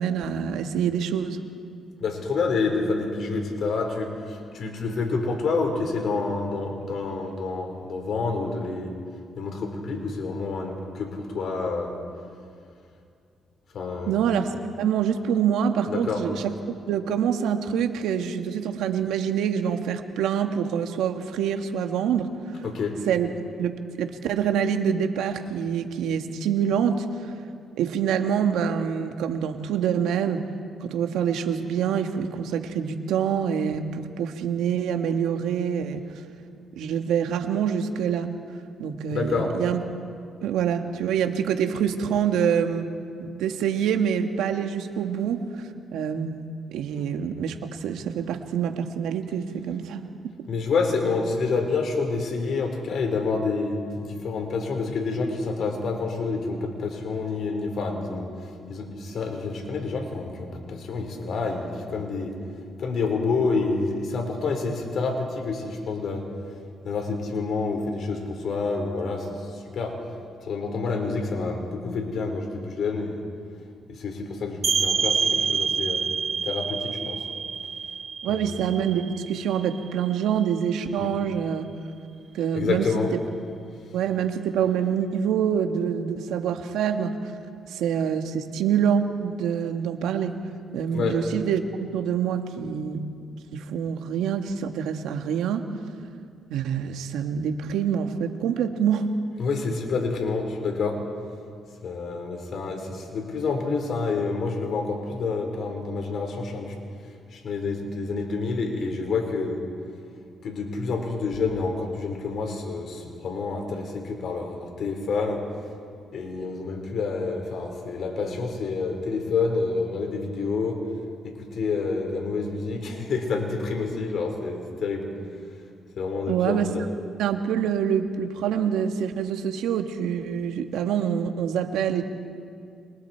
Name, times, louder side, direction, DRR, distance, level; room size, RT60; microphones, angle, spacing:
voice 1, 0.0-1.4 14.1-14.5 14.8-16.5 16.9-22.3 23.1-23.3 23.6-27.3 27.8-30.5 30.8-36.1 36.8-38.3 38.8-39.8 40.4-50.0 78.2-81.7 82.3-82.8 83.9-87.3 87.7-91.6 91.9-93.1 93.5-95.7 96.5-99.1 126.3-126.8 127.2-132.0, right 8 dB, 85° right, 6 dB, 1.6 m, -26 dB
voice 2, 2.0-9.0 9.3-12.0 13.7-14.1 15.9-16.2 22.6-23.0 39.1-39.6 50.5-62.3 62.8-66.3 66.8-70.0 70.4-73.2 73.9-76.1 76.4-77.2 78.3-78.6 81.0-81.1 82.5-83.1 90.9-91.2 99.4-101.0 101.8-106.7 107.3-109.6 110.4-115.5 116.1-120.9 121.2-125.1 126.0-126.8, left 4 dB, 65° left, 3 dB, 4.6 m, -28 dB
Bell Glocke, 74.6-80.1, right 6 dB, 50° right, 1.4 m, -27 dB
29.0 x 26.0 x 4.6 m, 2.3 s
cardioid pair, 70°, 0 cm